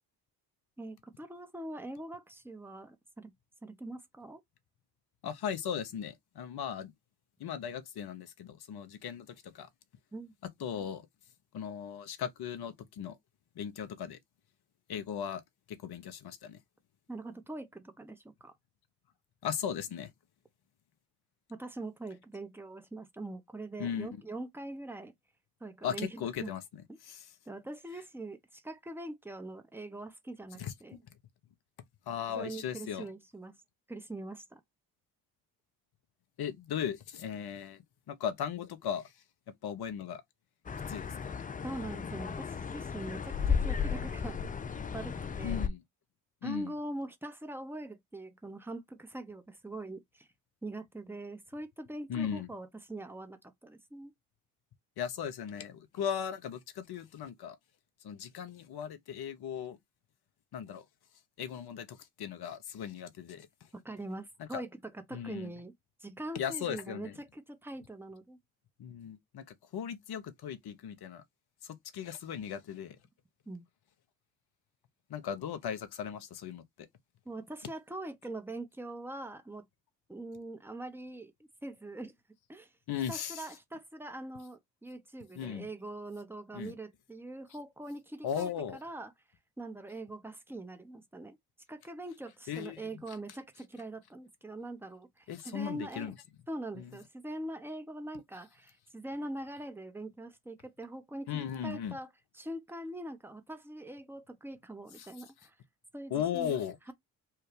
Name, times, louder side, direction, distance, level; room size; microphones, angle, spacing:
voice 1, 0.8-3.3 3.6-4.4 10.1-10.3 17.1-18.5 21.5-25.1 25.6-26.5 27.5-31.0 32.3-33.6 33.9-34.6 41.6-44.4 44.9-45.7 46.4-50.3 50.6-54.1 63.7-65.7 66.0-68.4 73.5-73.7 77.3-79.6 80.1-81.3 81.6-82.1 82.5-82.7 83.1-89.1 89.6-91.4 91.7-96.1 96.5-102.1 102.3-105.5 105.9-106.9, right 2 dB, 5° right, 0.9 m, -43 dB
voice 2, 5.2-6.9 7.4-9.3 9.5-9.7 10.6-11.1 11.5-13.2 13.6-14.2 14.9-15.4 15.7-16.6 19.4-20.1 23.8-24.1 25.8-26.6 27.0-27.3 30.6-30.7 32.1-33.1 36.4-39.1 39.6-40.2 40.9-41.4 45.4-45.8 46.4-46.7 52.1-52.5 55.0-57.6 58.0-59.8 60.5-60.8 61.4-63.5 64.5-64.6 65.1-65.5 66.3-67.2 68.8-69.4 69.7-71.2 71.6-73.0 75.1-76.9 82.9-83.5 85.3-85.7 86.5-86.7 88.2-88.8 92.5-93.2 95.3-96.1 96.8-96.9 101.3-102.0 105.0-105.1 106.1-106.8, left 8 dB, 55° left, 0.9 m, -37 dB
sound 1, 40.7-45.7, left 6 dB, 20° left, 0.4 m, -34 dB
3.4 x 2.2 x 3.2 m
hypercardioid pair, 45°, 47 cm